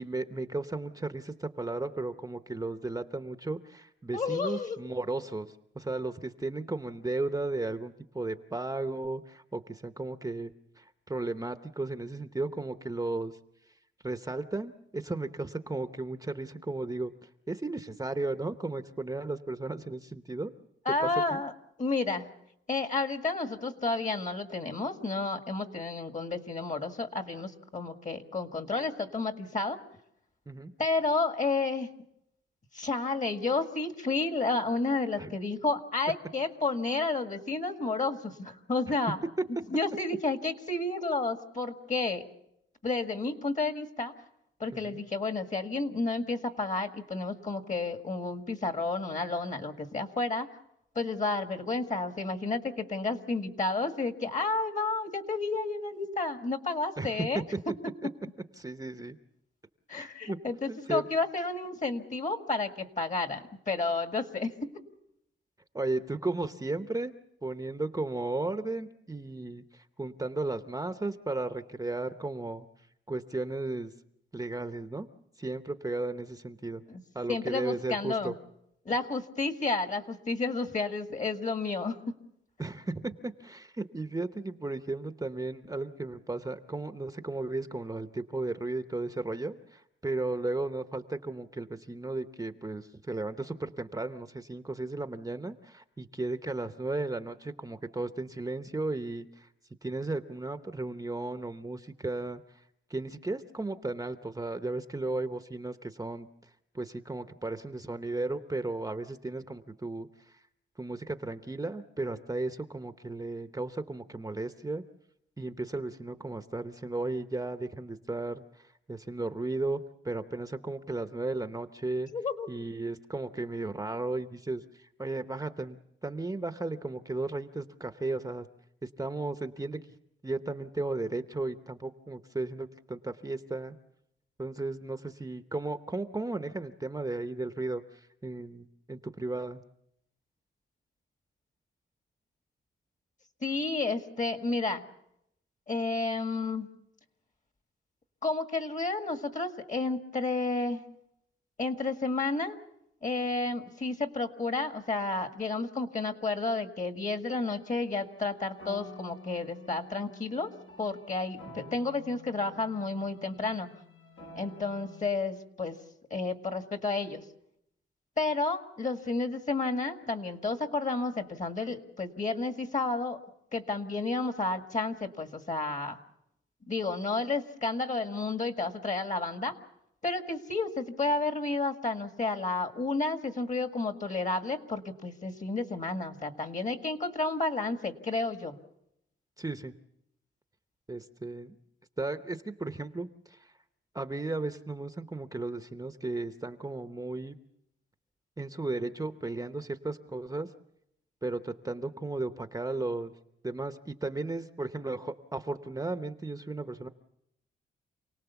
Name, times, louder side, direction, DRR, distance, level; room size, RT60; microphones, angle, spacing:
voice 1, 0.0-13.4 14.0-20.5 21.0-21.4 30.5-30.7 35.2-35.3 38.9-39.0 44.8-45.0 57.0-57.6 58.6-59.2 59.9-60.4 60.7-61.0 65.7-67.1 67.4-72.7 73.1-73.9 74.3-75.1 75.4-76.8 77.1-78.3 82.6-99.5 99.8-102.6 102.9-106.3 106.7-110.4 110.8-114.8 115.4-119.8 120.0-122.1 122.5-125.8 126.0-128.5 128.8-129.8 130.2-133.8 134.4-139.6 161.6-161.7 189.4-189.7 190.9-191.6 192.0-193.5 193.9-197.4 198.4-200.5 201.2-203.1 203.4-206.9, right 2 dB, 15° right, 9 dB, 0.8 m, -35 dB
voice 2, 4.1-4.8 20.9-21.5 21.8-22.3 22.7-29.8 30.8-31.9 32.7-39.2 39.7-42.2 42.8-44.1 44.6-50.5 51.0-57.7 59.9-64.7 76.9-77.0 77.3-78.3 78.9-82.0 122.1-122.5 143.4-144.8 145.7-146.7 148.2-150.8 151.6-152.6 153.0-160.5 160.8-163.7 164.4-165.8 166.1-167.2 168.2-173.2 173.5-176.0 176.7-179.6 180.0-188.6, left 3 dB, 35° left, 7 dB, 1.9 m, -31 dB
sound 1, 157.4-165.1, left 2 dB, 85° left, 6.5 m, -50 dB
28.5 x 18.5 x 7.1 m, 0.78 s
wide cardioid pair, 105°, 21 cm